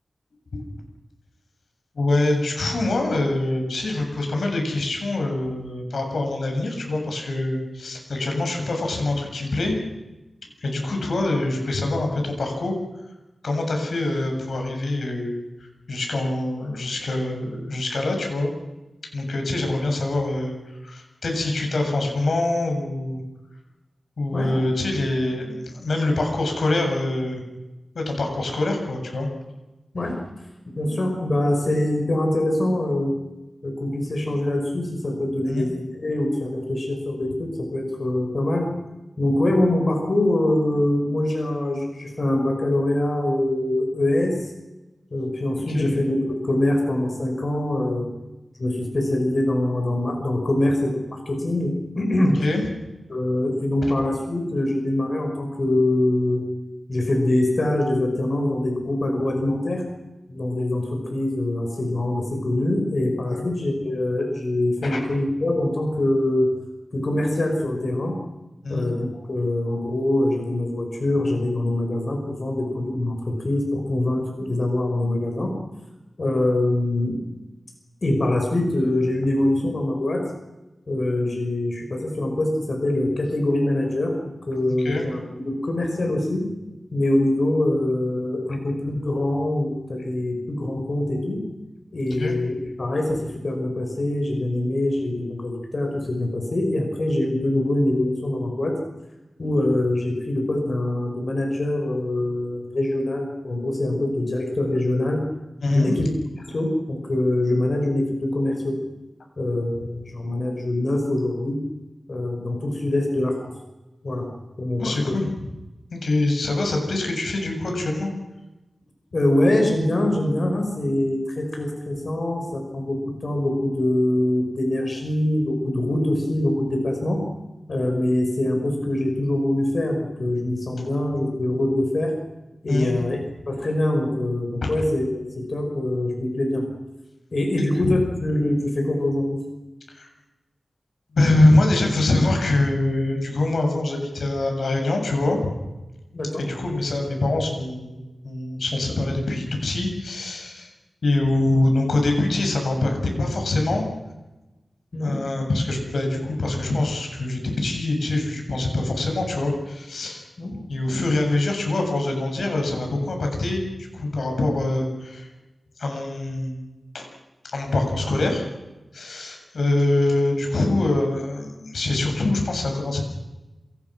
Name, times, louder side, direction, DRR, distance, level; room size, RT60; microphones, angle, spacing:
voice 1, 1.9-9.8 10.6-12.8 13.4-15.4 15.9-18.5 19.1-20.5 20.8-23.2 24.2-27.4 27.9-29.3 35.5-35.7 45.7-45.9 52.4-52.6 63.3-63.5 64.8-65.0 68.6-68.9 84.8-85.0 92.2-92.3 105.6-106.1 114.8-115.5 115.9-118.1 130.8-130.9 132.7-133.0 137.8-138.0 139.9-140.1 141.1-145.5 146.3-150.7 151.0-153.9 155.0-160.2 160.7-163.7 163.9-165.3 165.8-166.6 166.9-167.1 167.5-168.4 168.9-173.0, left 2 dB, 90° left, 3 dB, 7.5 m, -24 dB
voice 2, 30.8-33.2 33.6-38.7 39.2-44.5 45.1-48.1 48.6-52.4 53.1-56.5 56.9-59.8 60.3-66.5 66.9-68.2 68.7-75.6 76.2-77.2 78.0-80.3 80.9-86.5 86.9-91.4 91.9-98.8 99.4-105.2 105.7-106.1 106.5-108.8 109.4-111.6 112.1-113.5 114.0-114.3 114.6-115.2 119.1-127.2 127.7-132.1 132.6-133.2 133.5-136.7 137.3-139.4 146.1-146.4 154.9-155.2 160.4-160.6, left 1 dB, 50° left, 3 dB, 5.7 m, -24 dB
28.0 x 28.0 x 6.3 m, 1.1 s
wide cardioid pair, 105°, 0 cm